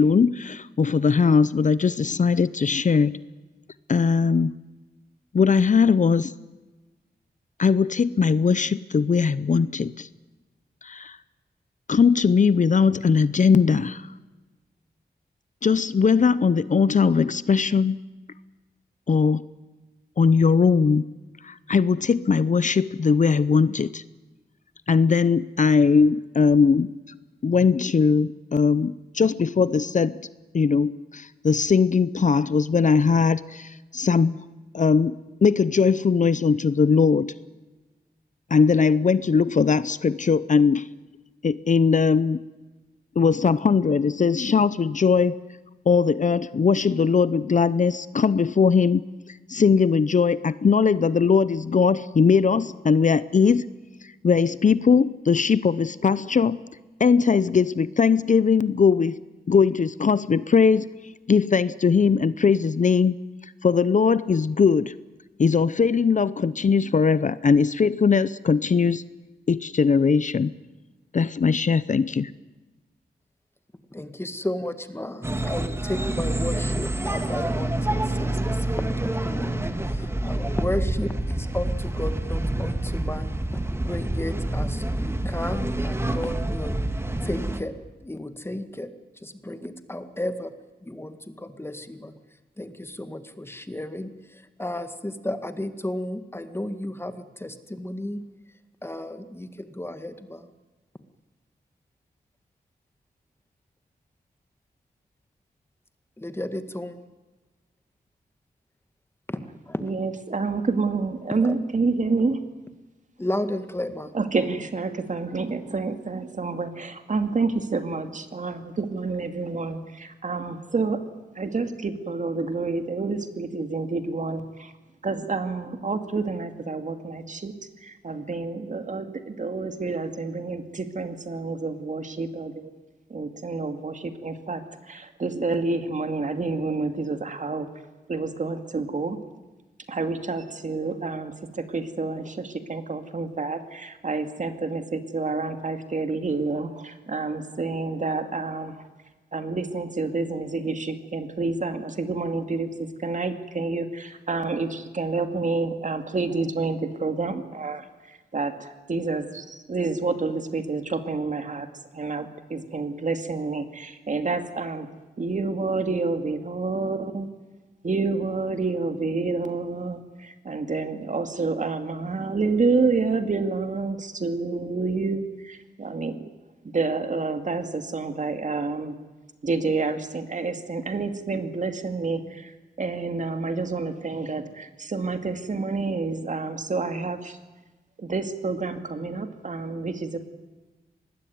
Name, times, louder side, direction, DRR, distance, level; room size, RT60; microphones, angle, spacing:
voice 1, 0.0-3.2 3.9-4.5 5.3-6.3 7.6-10.1 10.8-11.2 11.9-14.1 15.6-18.0 19.1-19.5 20.2-21.1 21.4-24.0 24.9-26.9 27.4-30.2 30.5-34.4 34.7-35.2 35.4-37.3 38.5-40.9 41.4-42.4 43.2-45.4 45.9-49.0 49.5-53.7 54.2-56.6 57.0-59.1 59.5-60.9 61.3-63.1 63.4-64.9 65.4-69.0 69.5-70.5 71.1-72.3, left 5 dB, 50° left, 17 dB, 0.7 m, -20 dB
voice 2, 73.9-86.8 87.2-87.7 88.0-88.9 89.2-90.5 90.8-92.1 92.6-98.2 98.8-100.5 106.2-107.0 109.3-109.4 109.7-109.8 111.4-111.5 113.2-114.1, left 1 dB, 15° left, 9 dB, 1.9 m, -33 dB
sound 1, 75.2-87.6, right 1 dB, 15° right, 1.9 m, -27 dB
voice 3, 109.8-112.4 114.1-121.0 121.3-124.7 125.0-127.5 127.8-132.7 133.1-137.7 138.1-139.2 139.9-148.8 149.3-152.7 153.0-161.7 161.9-164.9 165.2-167.3 167.8-176.3 176.7-179.0 179.4-187.4 188.0-190.2, right 3 dB, 50° right, 8 dB, 2.4 m, -28 dB
24.5 x 20.0 x 9.4 m, 1.2 s
wide cardioid pair, 100°, 17 cm